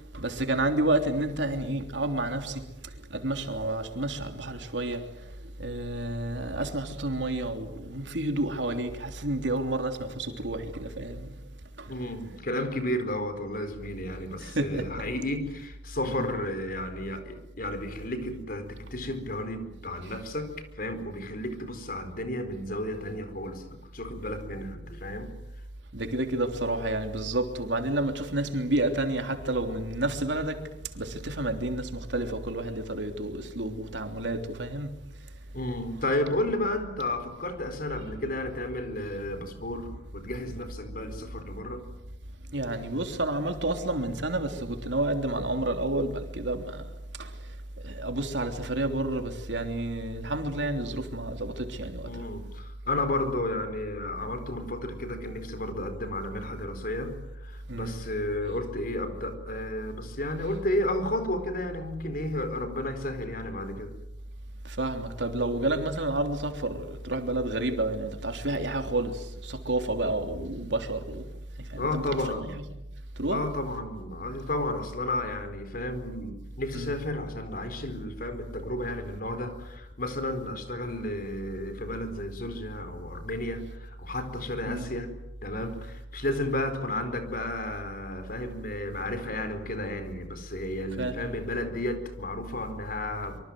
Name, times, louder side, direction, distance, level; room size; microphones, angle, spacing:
voice 1, 0.1-2.7 3.1-5.1 5.4-11.3 11.8-12.0 14.4-15.0 16.1-16.4 25.9-30.7 30.9-34.9 42.5-46.8 47.2-47.4 47.8-52.3 57.7-58.0 64.6-71.3 71.6-72.6 73.2-73.4 76.7-77.0 84.6-84.9 91.0-91.2, right 2 dB, 90° right, 3.3 m, -30 dB
voice 2, 11.9-20.5 20.8-25.3 35.5-41.8 52.0-63.9 71.8-72.6 73.3-85.1 85.4-93.4, left 1 dB, 55° left, 4.4 m, -33 dB
26.0 x 24.5 x 7.8 m
head